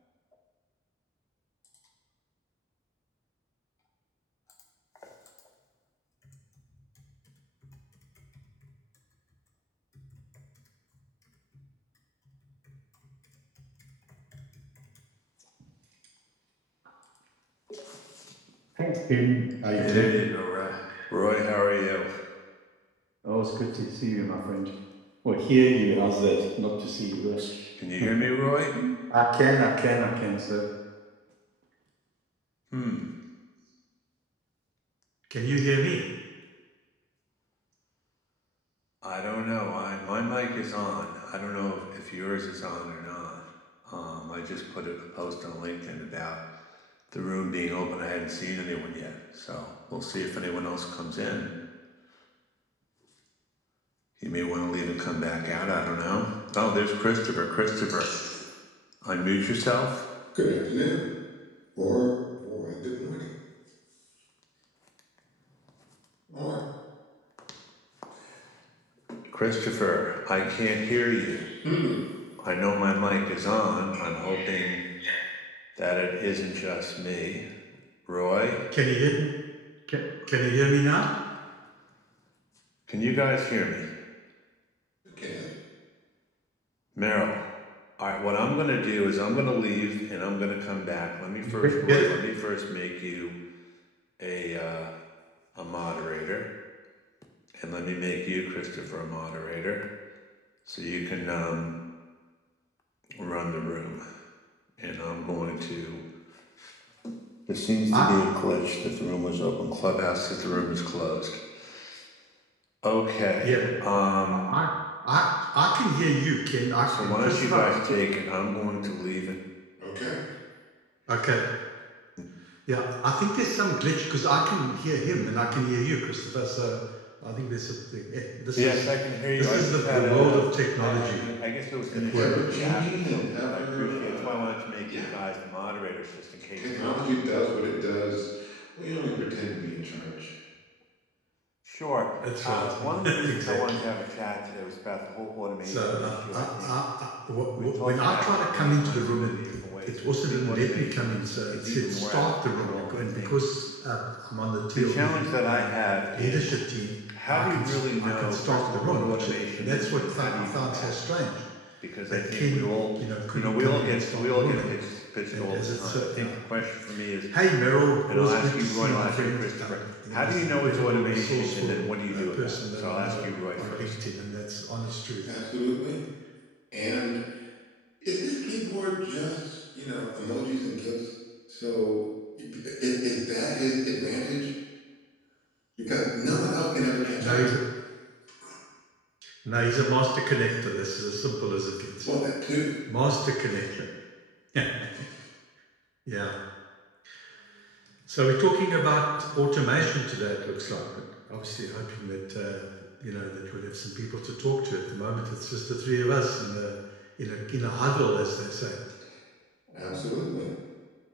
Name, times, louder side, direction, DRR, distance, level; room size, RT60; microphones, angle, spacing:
voice 1, 17.7-18.3 19.8-22.3 27.8-28.8 32.7-33.1 39.0-43.5 43.8-46.4 47.1-51.5 54.2-58.3 59.0-60.1 69.1-71.5 72.4-74.8 75.8-77.5 78.1-78.7 80.3-80.4 82.9-83.9 87.0-87.5 88.0-93.4 94.2-94.9 95.6-96.5 97.5-99.9 100.7-101.8 103.1-104.2 104.8-106.0 106.3-106.8 107.0-107.2 107.5-112.1 112.8-114.5 116.9-119.3 128.6-130.4 130.8-137.0 141.7-142.1 142.4-146.7 147.6-148.2 148.5-153.3 154.8-156.6 157.1-161.0 161.8-167.3 168.1-169.8 170.1-174.0, left 1 dB, 20° left, 2 dB, 0.4 m, -30 dB
voice 2, 18.8-20.1 20.9-21.1 23.2-24.7 25.2-27.7 28.0-28.1 28.7-30.7 35.3-36.0 78.7-79.3 79.9-81.1 91.4-92.1 107.9-108.1 113.4-113.8 114.3-114.7 115.0-115.3 115.5-117.6 121.1-121.4 122.7-126.8 127.2-128.9 129.4-131.3 131.9-132.3 142.2-143.8 145.6-155.2 155.4-155.7 156.2-157.0 157.3-161.4 162.1-162.7 163.0-164.7 165.3-166.4 166.9-170.4 170.6-173.2 173.6-175.3 187.2-187.6 189.2-192.1 192.9-193.9 194.5-195.1 196.1-196.3 197.0-197.4 198.1-202.7 203.0-206.7 207.2-208.8, right 3 dB, 60° right, 0 dB, 0.4 m, -27 dB
voice 3, 60.3-61.3 61.8-63.3 66.3-66.6 68.1-68.4 70.9-71.0 71.6-72.1 73.9-75.2 85.0-85.5 119.8-120.3 131.0-131.1 132.1-135.2 136.6-140.4 174.8-175.0 175.3-176.0 176.7-177.5 178.0-181.1 181.5-182.1 182.4-184.5 185.8-187.4 188.4-188.6 192.1-192.8 195.1-195.2 209.0-209.2 209.7-210.6, equal, 45° left, -8 dB, 1.3 m, -30 dB
5.0 x 4.0 x 2.4 m, 1.4 s
head